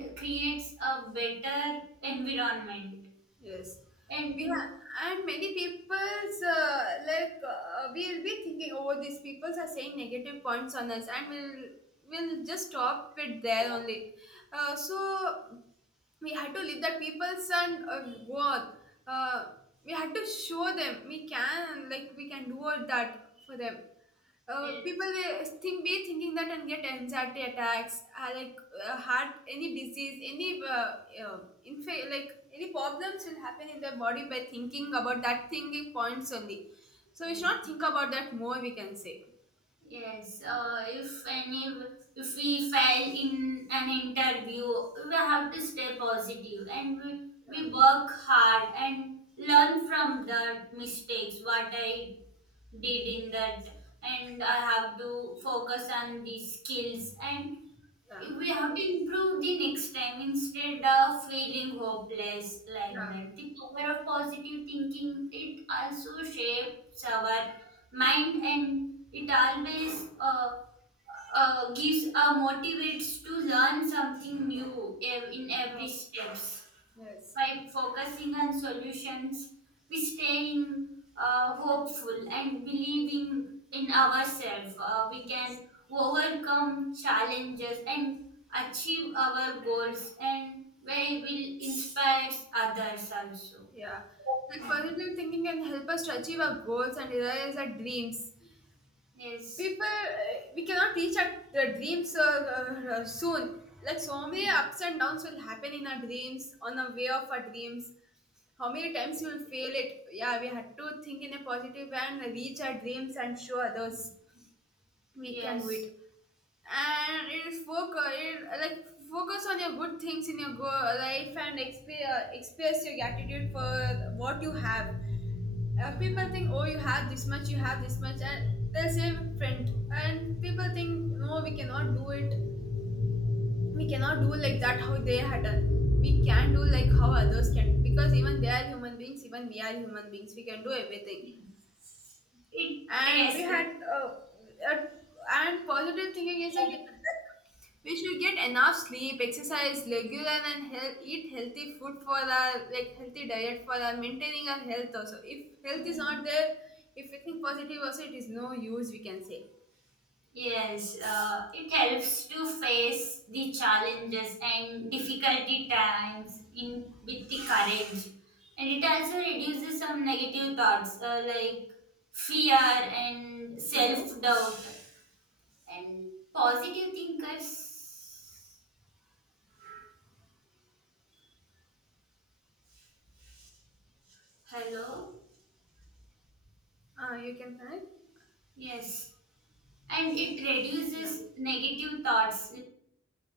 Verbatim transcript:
creates a better environment. Yes. And We have, and many people's uh, like uh, we'll be thinking, oh, these peoples are saying negative points on us, and we'll we'll just stop it there only. Uh, so we had to leave that people's and uh, go on. Uh, we had to show them we can, like we can do all that for them. Uh, people yes, will think be thinking that and get anxiety attacks, uh, like uh, heart, any disease, any uh, uh, infa- like any problems will happen in their body by thinking about that thinking points only. So we should not think about that more. We can say yes, uh, if any, if we fail in an interview, we have to stay positive and we, we work hard and learn from the mistakes what I did in that, and I have to focus on the skills and yeah, we have to improve the next time instead of feeling hopeless like yeah, that. The power of positive thinking, it also shapes our mind and it always uh, uh, gives uh, motivates to learn something new ev- in every steps. yes, By focusing on solutions, we staying uh, hopeful and believing in ourselves. Uh, we can overcome challenges and achieve our goals, and we will inspire others also. yeah. Like positive thinking can help us to achieve our goals and realize our dreams. Yes. People, uh, we cannot reach our the dreams uh, uh, uh, soon. Like so many ups and downs will happen in our dreams, on the way of our dreams. How many times you will fail it? Yeah, we had to think in a positive way and reach our dreams and show others we can do Yes. it. And it is focus, it, like focus on your good things in your go- life and exp- express your gratitude for what you have. Uh, people think, oh, you have this much, you have this much, and they'll say friend, and people think, no, we cannot do it, we cannot do like that how they had done. We can do like how others can, because even they are human beings, even we are human beings, we can do everything. It And we yes. had uh, uh, and positive thinking is like we should get enough sleep, exercise regular, and health, eat healthy food for our like healthy diet for our maintaining our health also. If health is not there, if we think positive also, it is no use, we can say. Yes, uh, it helps to face the challenges and difficulty times in with the courage, and it also reduces some negative thoughts uh, like fear and self doubt. And positive thinkers, hello, Uh, you can find. yes, and it reduces negative thoughts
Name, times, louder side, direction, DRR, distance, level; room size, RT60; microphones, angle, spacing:
voice 1, 0.0-3.0 4.1-4.6 24.6-24.8 37.2-37.4 39.8-41.9 42.2-47.1 47.5-49.1 49.4-52.1 52.7-53.6 54.0-57.5 58.2-66.7 67.0-67.6 67.9-68.8 69.1-70.5 71.1-76.6 77.3-79.4 79.9-80.8 81.2-83.4 83.7-85.5 85.9-88.1 88.5-93.6 94.2-94.7 99.1-99.6 104.3-104.5 115.3-115.8 125.8-126.5 142.5-142.7 143.0-143.5 146.6-146.7 155.7-156.1 160.3-168.1 168.6-171.6 172.1-174.9 175.7-176.1 176.3-178.2 179.6-179.8 184.5-185.1 188.6-189.0 189.9-192.6, right 2 dB, 55° right, -2 dB, 1.5 m, -31 dB
voice 2, 4.3-11.7 12.0-15.6 16.2-18.7 19.1-19.5 19.8-23.1 23.4-23.8 24.5-32.2 32.5-36.6 37.2-39.2 47.5-47.6 58.1-58.3 62.9-63.2 75.6-75.9 77.0-77.2 85.2-85.3 93.7-94.0 94.5-98.2 99.6-103.5 103.8-107.8 108.6-114.1 115.1-115.8 116.6-124.9 125.8-128.5 128.7-129.6 129.9-132.4 133.7-135.6 136.0-141.2 142.9-144.8 145.2-146.8 147.0-147.3 147.8-155.4 155.6-156.5 157.0-159.4 168.4-168.5 173.7-174.1 187.0-187.8 191.0-191.1, equal, 5° right, 2 dB, 0.6 m, -34 dB
sound 1, 123.0-138.5, left 2 dB, 80° left, 0.5 m, -29 dB
4.4 x 2.3 x 3.9 m, 0.67 s
head